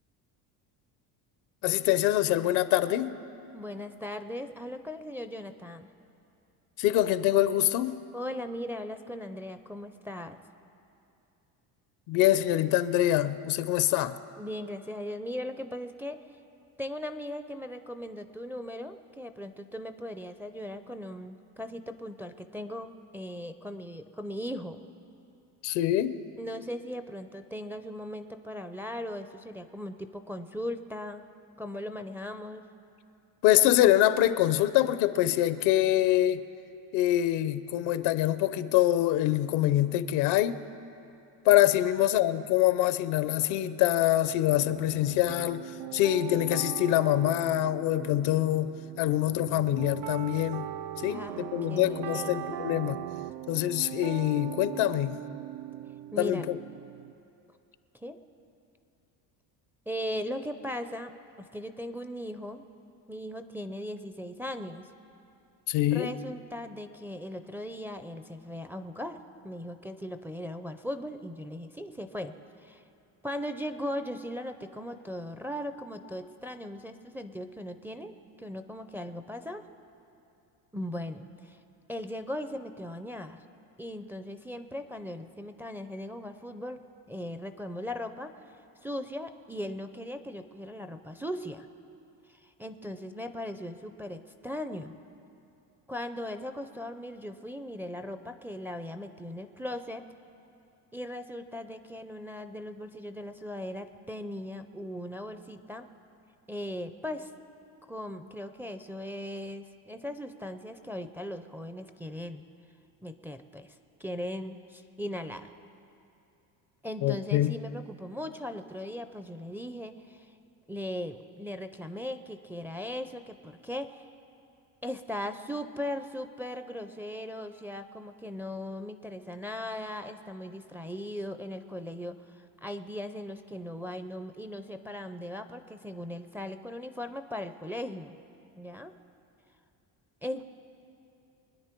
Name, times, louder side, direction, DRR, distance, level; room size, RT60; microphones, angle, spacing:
voice 1, 1.6-3.2 6.8-8.0 12.1-14.2 25.6-26.2 33.4-36.4 36.9-40.6 41.4-50.7 51.0-53.0 53.5-55.2 56.2-56.6 65.7-66.1 117.0-117.6, left 13 dB, 80° left, 14 dB, 0.7 m, -25 dB
voice 2, 3.5-5.9 8.1-10.4 14.4-16.2 16.8-24.9 26.4-31.3 31.6-32.6 51.1-52.3 56.1-56.5 58.0-58.2 59.9-62.6 63.1-64.9 65.9-69.2 69.4-72.8 73.2-79.7 80.7-81.6 81.9-83.4 83.8-88.3 88.8-91.7 92.3-94.9 95.9-100.0 100.9-105.9 106.5-107.3 107.9-112.4 113.0-115.5 116.8-120.3 120.7-124.0 124.8-138.2 138.6-138.9 140.2-140.5, left 1 dB, 5° right, 8 dB, 0.4 m, -38 dB
sound 1, 44.4-57.1, right 12 dB, 75° right, 0.6 m, -40 dB
24.0 x 10.0 x 4.5 m, 2.7 s
cardioid pair, 115°, 41 cm